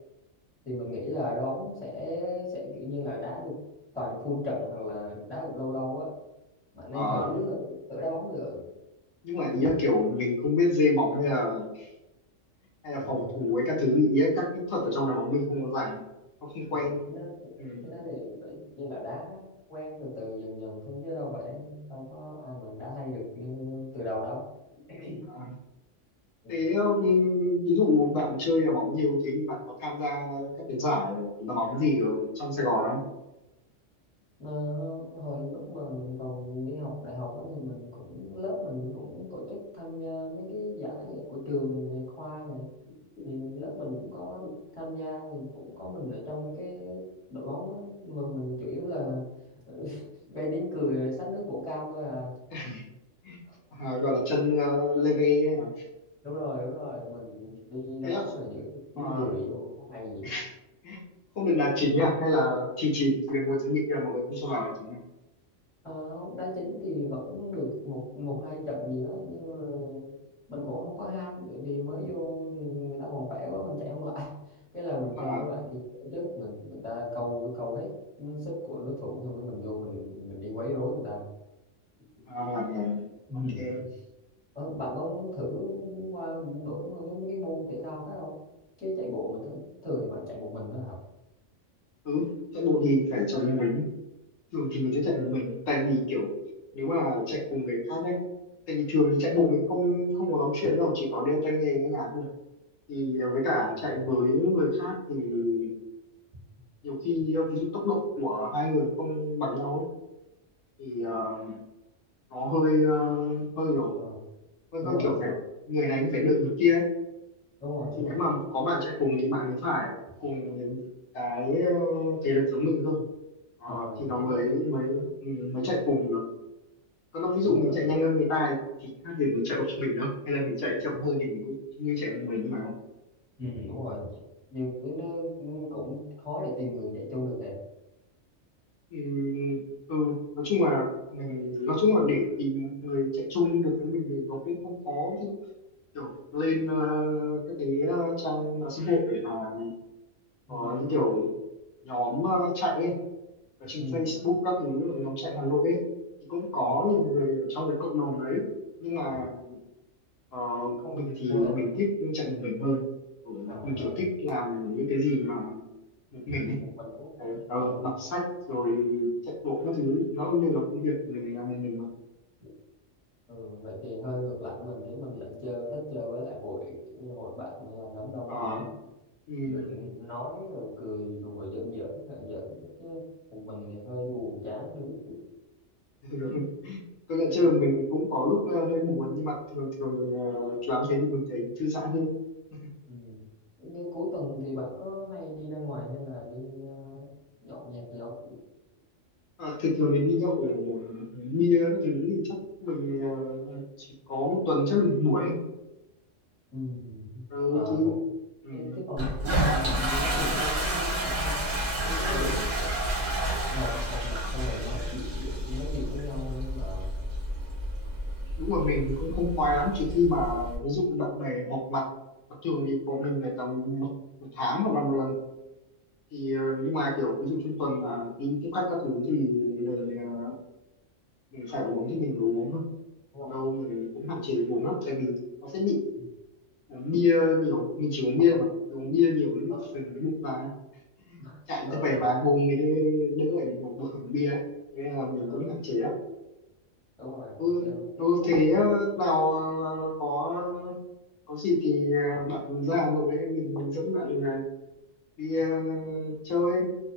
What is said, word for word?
Thì mình nghĩ là đón sẽ sẽ kiểu như là đá được toàn full trận hoặc là đá được lâu lâu á, bạn nên Ờ, thử thử đá bóng được. nhưng mà ý là kiểu mình không biết dê bóng hay là hay là phòng thủ ấy các thứ, ý là các kỹ thuật ở trong đá bóng mình không có rành, nó không quen. Cái đó ừ, cái đó thì phải như là đá quen từ từ dần dần thôi chứ đâu phải đâu có ai mà đá hay được như từ đầu đâu. À, Ừ. thế um, ví dụ bạn chơi đá bóng nhiều thế thì bạn có tham gia các cái giải đá bóng gì ở trong Sài Gòn không? Ờ, hồi lúc mà mình còn đi học đại học á thì mình cũng lớp mình cũng tổ chức tham gia mấy cái giải của trường này, khoa này, thì lớp mình cũng có tham gia, thì cũng có mình ở trong mấy cái đội bóng á. Nhưng mà mình chủ yếu là gây tiếng cười rồi xách nước bổ cao thôi à. À, gọi là chân uh, lê vê ấy hả? Đúng rồi, đúng rồi, mình đi Thế đá là bóng là giữ à, tiếng cười chứ không hay gì. không được đá chính à hay là thì chỉ chỉ được một trận định là mọi người không cho vào là chính à? Ờ, không, đá chính thì vẫn được một một hai trận gì đó, nhưng mà mình cũng không có ham, bởi vì mới vô người ta còn khỏe quá mình chạy không lại, cái là mình cho À, mấy bạn kia chạy trước, mình người ta câu câu hết sức của đối thủ, xong cái mình vô mình mình đi quấy rối người ta. à, Ừ. ok. Ờ, bạn có thử qua đổi với mấy cái môn thể thao khác không, chứ chạy bộ mình thấy thường thì bạn chạy một mình đó hả? Ừ, chạy bộ thì phải chạy một mình, thường thì mình sẽ chạy một mình tại vì kiểu nếu mà chạy cùng người khác ấy, tại vì thường thì chạy bộ mình không không có nói chuyện đâu, chỉ có đeo tai nghe nghe nhạc thôi, thì với cả chạy với những người khác thì nhiều khi ví dụ tốc độ của hai người không bằng nhau ấy, thì ờ, nó hơi ờ, hơi kiểu Ờ, hơi, hơi đúng kiểu rồi, phải người này phải đợi người kia ấy. đúng rồi, Thì đúng nếu rồi. mà có bạn chạy cùng thì bạn ấy phải cùng cái ờ, thể lực giống mình thôi. Ờ, Ờ, thì nó mới mới ừ, mới chạy cùng được. Còn nó ví dụ mình chạy nhanh hơn người ta thì khác gì mình chạy một mình đâu, hay là mình chạy chậm hơn thì mình cũng như chạy một mình mà. ừ, đúng rồi, nhưng nó cũng khó để tìm người chạy chung được thầy. Ừ, ừ, nói chung là mình nói chung là để tìm người chạy chung được với mình thì nó cũng không khó, ví dụ kiểu lên ờ, các cái ờ, trang mạng xã hội để mà có những kiểu nhóm ờ, chạy ấy, ở trên Ừ. Facebook các thứ, nhóm chạy Hà Nội ấy, thì cũng có nhiều người ở trong cái cộng đồng đấy, nhưng mà ờ, Không, mình thì không mình thích chạy một mình hơn. Ừ, mình kiểu thích ờ, làm những cái gì mà một mình ấy. một mình đúng không? Đấy, ờ, đọc sách rồi chạy bộ các thứ nó như là công việc của mình làm một mình mà. Ừ, vậy thì hơi ngược lại mình, chứ mình lại chơi thích chơi với lại hội, kiểu như hội bạn hay là đám đông hơn Ờ, á, ừ, rồi nói rồi cười đùa giỡn giỡn giỡn giỡn, chứ một mình thì hơi buồn chán nữa. tôi lại chơi một mình thì cũng có lúc ờ, hơi buồn, nhưng mà thường thường ờ, làm thế thì mình thấy thư giãn hơn. Ừ. Như cuối tuần thì bạn có hay đi ra ngoài hay là đi ờ, dọn nhẹt gì không? À, thường thường thì đi nhậu bia các thứ thì chắc mình ờ, chỉ có một tuần chắc là một buổi. Ừ. Ờ, Ờ, chứ ừ. thế, thế còn thế còn bạn thì có thường hay hay kiểu ngồi một mình xong rồi nói chuyện nói chuyện với nhau là Đúng rồi, mình thì cũng không khoái lắm, trừ khi mà ví dụ bạn bè họp mặt, mà thường thì bọn mình phải tầm một, một tháng một lần một lần, thì ờ, nhưng mà kiểu ví dụ trong tuần mà đi tiếp khách các thứ thì mình, ờ, mình phải uống thì mình cứ uống thôi, còn đâu mình cũng hạn chế uống lắm tại vì nó sẽ bị uống bia nhiều, mình chỉ uống bia mà uống bia nhiều nó bị phình cái bụng ra, chạy cho phải vài hôm mới đỡ lại một bữa bia ấy. Thế nên là mình cũng hạn chế lắm. đúng rồi. Ừ, Theo ừ thế ờ, nào ờ, có có gì thì ờ, bạn ra Hà Nội ấy, mình mình dẫn bạn ờ, đi ờ, chơi.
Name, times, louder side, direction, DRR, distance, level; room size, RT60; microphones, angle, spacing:
voice 1, 0.6-3.6 3.9-6.1 6.7-8.6 13.0-13.4 16.7-17.5 17.8-24.5 24.9-25.2 26.4-26.5 34.4-42.7 43.2-47.0 47.3-49.3 49.7-52.3 53.5-53.6 56.2-58.6 58.9-60.3 65.8-70.2 70.5-77.9 78.2-81.3 83.3-83.9 84.5-88.4 88.8-91.0 103.5-103.7 113.9-114.2 114.8-115.3 117.6-118.2 122.6-122.7 123.7-124.6 127.4-127.7 133.4-134.2 134.5-137.5 150.5-150.9 153.8-154.2 156.6-156.9 160.8-160.9 161.3-161.8 163.5-164.0 166.6-167.1 167.6-167.8 173.3-178.7 179.4-185.2 187.4-187.7 192.9-193.2 193.6-197.1 197.4-198.4 206.5-207.2 207.5-207.9 208.5-211.5 211.8-212.7 213.5-216.9 233.1-233.3 239.5-239.7 241.2-241.4 241.6-242.0 245.3-245.4 247.0-247.8 248.4-248.5, left 1 dB, 5° left, -9 dB, 1.3 m, -36 dB
voice 2, 6.9-7.3 9.2-11.9 12.8-16.0 16.4-17.0 17.6-17.8 25.3-25.5 26.5-33.0 52.5-52.9 53.2-53.4 53.7-55.7 58.0-58.3 59.0-59.3 60.2-60.5 60.8-61.0 61.4-65.0 75.2-75.4 82.3-83.0 83.6-83.8 92.0-93.9 94.5-96.3 96.7-98.2 98.7-102.3 102.9-105.7 106.8-109.9 110.8-111.6 112.3-114.0 114.7-115.3 115.7-116.9 118.0-119.9 120.2-120.9 121.1-122.9 123.6-126.2 127.1-132.7 138.9-145.3 145.9-149.7 150.5-151.3 151.8-153.0 153.6-155.8 156.3-158.5 158.8-159.6 160.3-162.8 163.2-165.7 166.1-166.6 167.2-171.9 178.3-178.6 179.3-179.7 186.0-186.8 187.1-192.1 199.4-205.4 207.3-207.9 208.4-208.8 212.1-212.3 218.4-221.8 222.4-223.9 224.2-225.2 226.1-230.3 231.3-232.7 233.2-235.1 235.4-235.8 236.7-240.5 241.1-241.2 241.5-244.4 244.7-245.9 247.4-247.7 248.0-250.8 251.3-254.4 255.2-256.7, left 2 dB, 85° left, -2 dB, 1.1 m, -27 dB
Toilet flush, 209.0-220.6, right 1 dB, 40° right, 0.8 m, -30 dB
2.6 x 2.3 x 2.7 m, 0.95 s
omnidirectional pair, 1.3 m